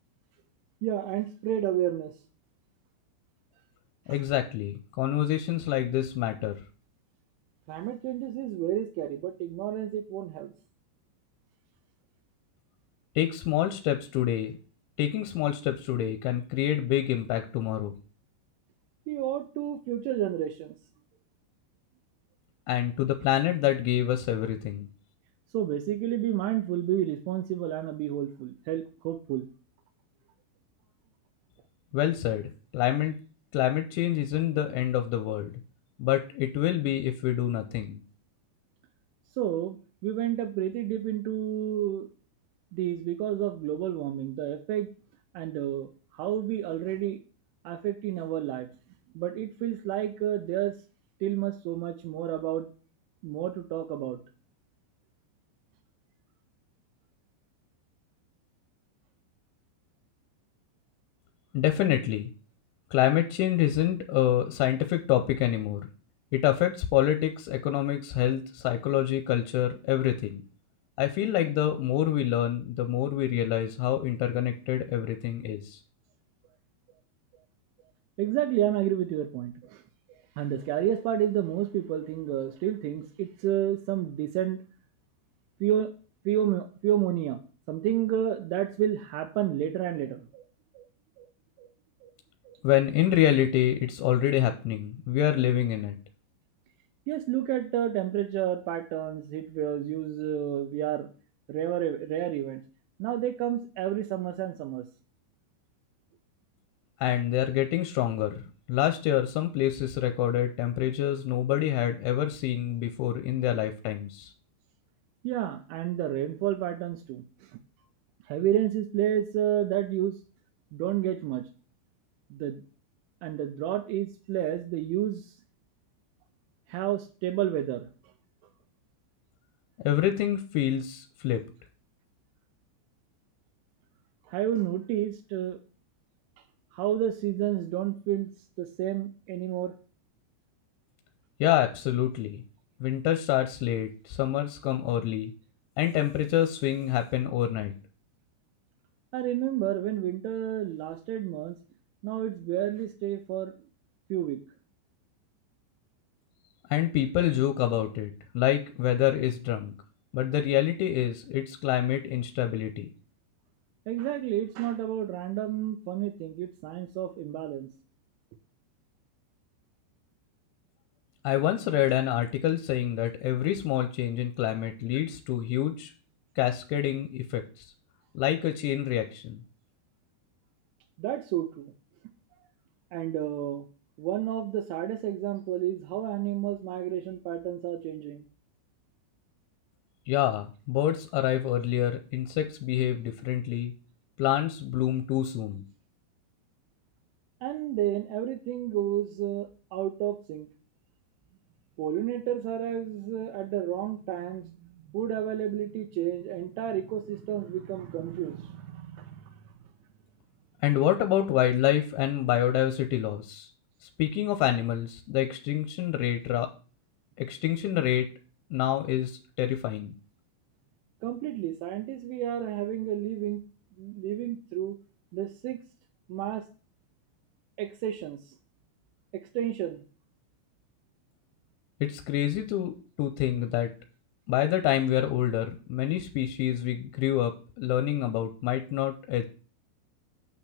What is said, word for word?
Yeah, and spread awareness. Exactly. Conversations like this matter. Climate changes is very scary, but ignorance it won't help. Take small steps today. Taking small steps today can create big impact tomorrow. We owe to future generations. And to the planet that gave us everything. So basically, be mindful, be responsible, and be hopeful. Help, hopeful. Well said. Climate climate change isn't the end of the world, but it will be if we do nothing. So we went up pretty deep into these because of global warming, the effect, and uh, how we already affect in our lives. But it feels like uh, there's still much so much more about more to talk about. Definitely. Climate change isn't a scientific topic anymore. It affects politics, economics, health, psychology, culture, everything. I feel like the more we learn, the more we realize how interconnected everything is. Exactly, I'm agree with your point. And the scariest part is the most people think uh, still thinks it's uh, some decent pheo- pheo- pneumonia, something uh, that will happen later and later. When in reality, it's already happening. We are living in it. Yes, look at the temperature patterns, heat waves, use uh, we are rare, rare events. Now they comes every summers and summers. And they are getting stronger. Last year, some places recorded temperatures nobody had ever seen before in their lifetimes. Yeah, and the rainfall patterns too. Heavy rains is place uh, that use don't get much. The and the drought is place they use have stable weather. Everything feels flipped. Have you noticed uh, how the seasons don't feel the same anymore? Yeah, absolutely. Winter starts late, summers come early, and temperature swing happen overnight. I remember when winter lasted months. Now it's barely stay for few weeks. And people joke about it, like weather is drunk. But the reality is, it's climate instability. Exactly, it's not about random funny thing. It's signs of imbalance. I once read an article saying that every small change in climate leads to huge cascading effects, like a chain reaction. That's so true. And uh, one of the saddest example is how animals' migration patterns are changing. Yeah, birds arrive earlier, insects behave differently, plants bloom too soon. And then everything goes uh, out of sync. Pollinators arrives uh, at the wrong times, food availability change, entire ecosystems become confused. And what about wildlife and biodiversity loss? Speaking of animals, the extinction rate ra- extinction rate now is terrifying. Completely, scientists we are having a living living through the sixth mass extensions extension. It's crazy to, to think that by the time we are older, many species we grew up learning about might not e-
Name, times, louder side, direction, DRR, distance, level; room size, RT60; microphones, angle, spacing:
voice 1, 0.8-2.1 4.1-4.2 7.7-10.5 19.1-20.8 25.5-29.5 39.3-39.8 40.0-42.1 42.7-44.9 45.3-47.2 47.7-48.7 49.2-50.8 51.2-52.7 53.2-54.2 78.2-79.8 80.1-84.6 85.6-85.9 86.3-87.4 87.7-90.4 90.8-90.9 91.2-91.3 91.6-91.7 92.0-92.1 92.5-92.6 97.1-101.1 101.5-102.6 103.0-104.9 115.2-117.6 118.2-120.2 120.7-121.5 122.3-122.6 123.2-125.4 126.7-127.9 134.3-135.6 136.7-139.8 149.1-151.6 152.0-153.6 154.1-154.4 163.9-167.7 181.0-181.7 182.9-183.7 184.0-188.3 197.4-200.5 201.8-209.3 221.0-223.4 223.8-224.8 225.1-225.6 226.1-226.5 227.6-228.4 229.1-229.8, right 12 dB, 80° right, 6 dB, 3.0 m, -30 dB
voice 2, 4.1-6.6 13.2-14.5 15.0-17.9 22.7-24.9 31.9-33.2 33.5-35.5 36.0-38.0 61.5-62.3 62.9-65.9 66.3-70.4 71.0-75.8 92.6-96.0 107.0-108.4 108.7-114.3 129.8-131.4 141.4-142.4 142.8-145.3 145.8-147.7 156.7-159.7 160.1-162.9 171.2-175.9 176.4-177.7 178.2-179.4 190.1-193.7 194.2-195.6 210.6-213.5 214.0-216.5 217.2-218.1 218.5-219.9 231.8-233.7 234.3-239.3, left 12 dB, 80° left, 8 dB, 2.9 m, -27 dB
8.8 x 4.2 x 7.0 m, 0.37 s
omnidirectional pair, 5.6 m